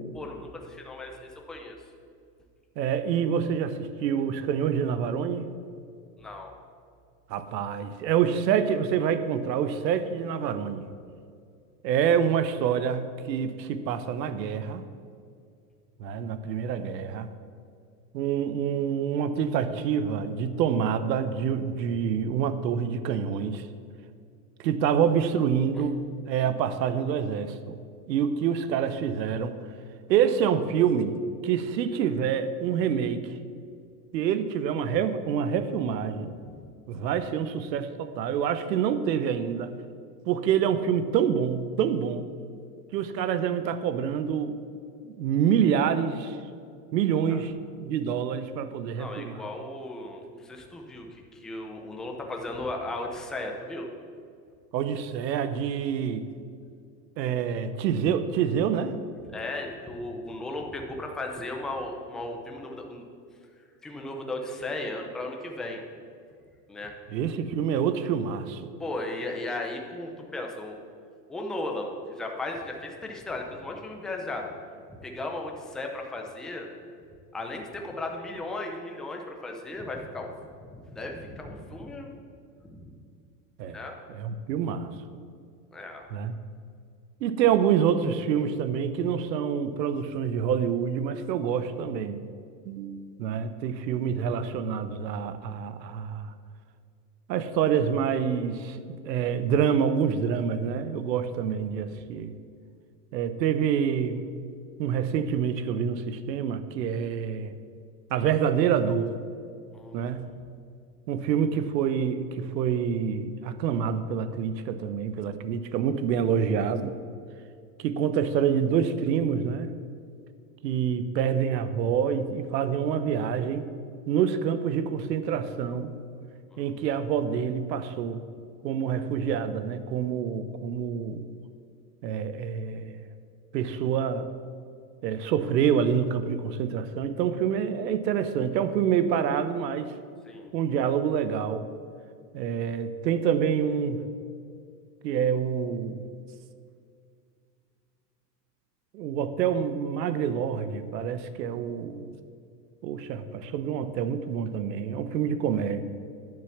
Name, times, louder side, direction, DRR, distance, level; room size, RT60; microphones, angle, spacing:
voice 1, 0.1-1.8 6.2-6.5 36.4-36.7 49.0-53.9 59.3-63.1 63.8-65.8 66.7-67.0 68.8-70.8 71.3-74.5 75.0-76.7 77.3-80.3 80.6-82.1 82.6-82.9 83.7-83.9 85.7-86.1 109.7-110.3 126.5-126.8 140.3-140.5, left 2 dB, ahead, 2 dB, 0.5 m, -36 dB
voice 2, 2.8-5.5 7.3-10.9 11.8-14.8 16.0-17.3 18.1-23.7 24.6-26.0 26.3-27.8 28.1-29.5 30.1-31.2 31.4-33.3 34.1-36.3 36.9-39.7 40.3-42.3 42.9-44.6 45.0-46.4 46.9-49.4 54.7-56.3 57.2-59.0 67.1-68.7 83.6-84.9 86.1-86.4 87.2-92.2 92.7-96.3 97.3-102.3 103.1-104.2 104.8-107.5 108.1-109.1 109.9-110.3 111.1-117.0 117.8-119.7 120.6-123.7 124.1-125.9 126.6-128.2 128.6-131.3 132.0-133.0 133.5-134.3 135.0-140.0 140.5-141.7 142.3-144.0 145.0-146.0 148.9-152.1 152.8-155.8, right 8 dB, 85° right, 11 dB, 1.0 m, -27 dB
10.5 x 6.6 x 7.1 m, 2.3 s
supercardioid pair, 145°, 49 cm